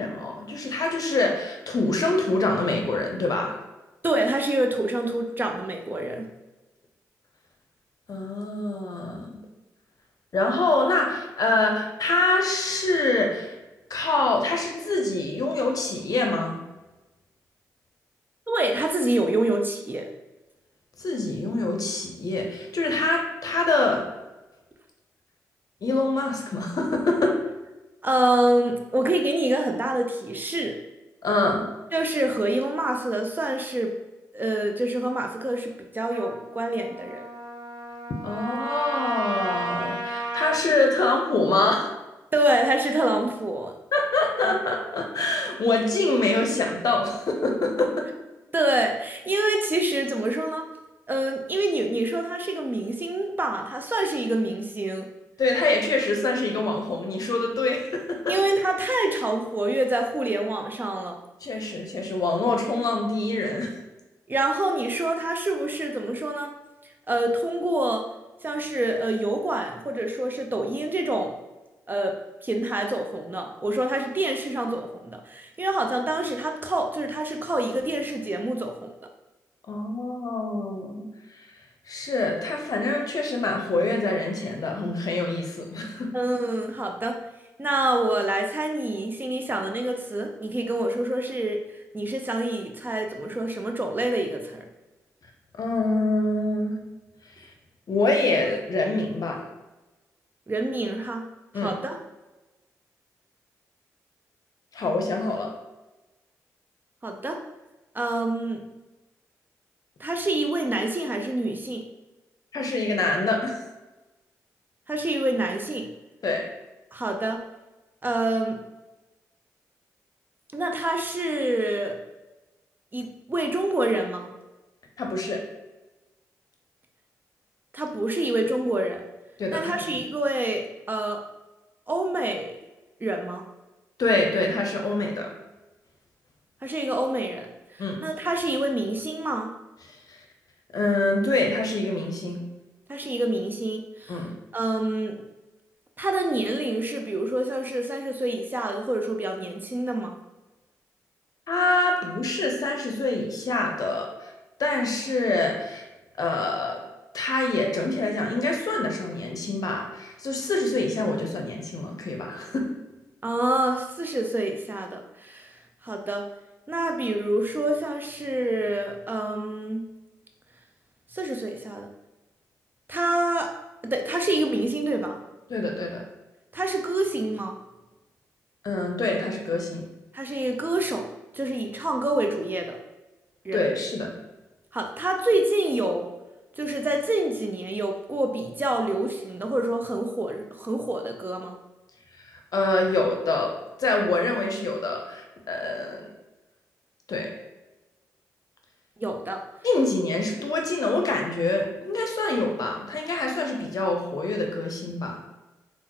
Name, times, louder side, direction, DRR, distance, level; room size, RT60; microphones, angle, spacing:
voice 1, 0.0-3.6 8.1-9.3 10.3-13.5 13.9-16.6 21.0-24.1 25.8-27.5 31.2-31.7 38.2-42.0 43.9-48.1 55.4-58.4 61.4-63.7 79.7-81.1 81.3-81.5 81.9-86.1 95.6-96.8 97.4-97.5 97.9-99.4 101.5-101.7 104.7-105.5 112.5-113.6 116.2-116.5 125.0-125.4 129.4-129.7 134.0-135.3 137.8-138.0 139.9-140.2 140.7-142.4 144.1-144.3 151.5-154.3 154.6-155.8 156.2-156.8 157.1-162.7 175.5-176.0 178.6-179.9 183.5-184.1 192.2-196.1 197.1-197.3 199.6-205.2, left 2 dB, 55° left, 3 dB, 0.6 m, -25 dB
voice 2, 4.0-6.3 18.5-20.1 28.0-30.8 31.9-33.9 34.3-37.2 42.3-43.7 48.5-50.7 51.1-55.1 58.3-61.2 64.3-66.5 67.1-68.1 68.4-71.3 71.9-72.2 72.4-78.9 86.1-87.2 87.6-94.7 100.5-101.2 101.6-102.0 107.0-107.4 107.9-108.6 110.0-111.8 114.9-115.9 116.9-117.4 118.0-118.6 120.5-122.0 122.9-124.3 127.7-129.0 129.5-131.2 131.9-132.6 133.0-133.4 136.6-137.5 138.0-139.5 142.9-144.2 144.5-145.2 146.0-150.2 163.2-166.3 166.7-169.8 171.1-171.9 172.9-173.5 173.8-175.2 176.5-177.6 180.1-181.1 181.3-182.8 183.4-183.6 184.7-186.1 186.6-191.5 199.0-199.4, right 1 dB, 25° right, 3 dB, 0.5 m, -26 dB
Trumpet, 36.1-40.6, right 2 dB, 75° right, 0.5 m, -33 dB
3.6 x 2.0 x 2.9 m, 1.1 s
supercardioid pair, 40°, 7 cm